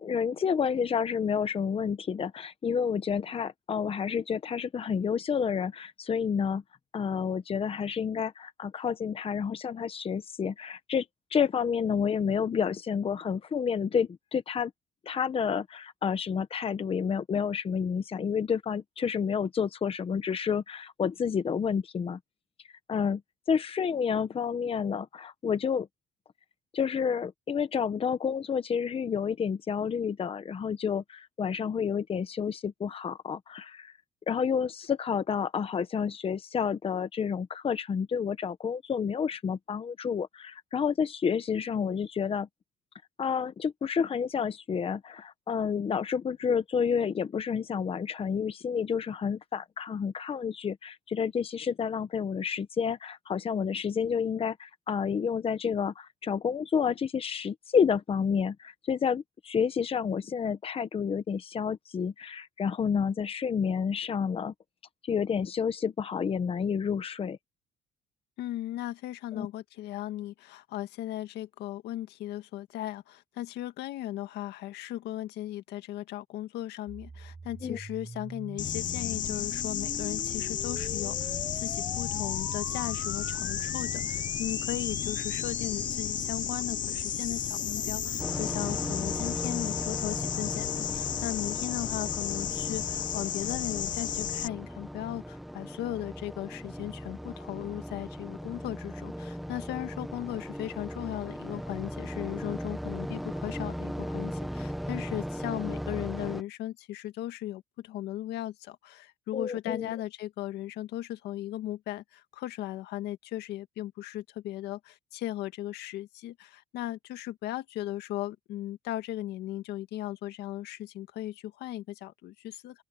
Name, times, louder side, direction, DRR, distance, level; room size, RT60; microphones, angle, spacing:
voice 1, 0.0-6.6 6.9-11.0 11.3-14.7 15.1-22.2 22.9-23.2 23.5-25.9 26.7-33.9 34.3-42.5 43.2-64.5 65.0-67.4 69.3-69.5 77.6-77.8 109.3-109.9, left 7 dB, 35° left, 1.1 m, -29 dB
voice 2, 68.4-122.8, left 14 dB, 80° left, 1.9 m, -37 dB
sound 1, 76.9-88.2, right 3 dB, 15° right, 1.3 m, -44 dB
sound 2, 78.6-94.5, left 11 dB, 50° left, 0.7 m, -33 dB
sound 3, 88.2-106.4, equal, ahead, 1.6 m, -37 dB
open air
cardioid pair, 110°, 17 cm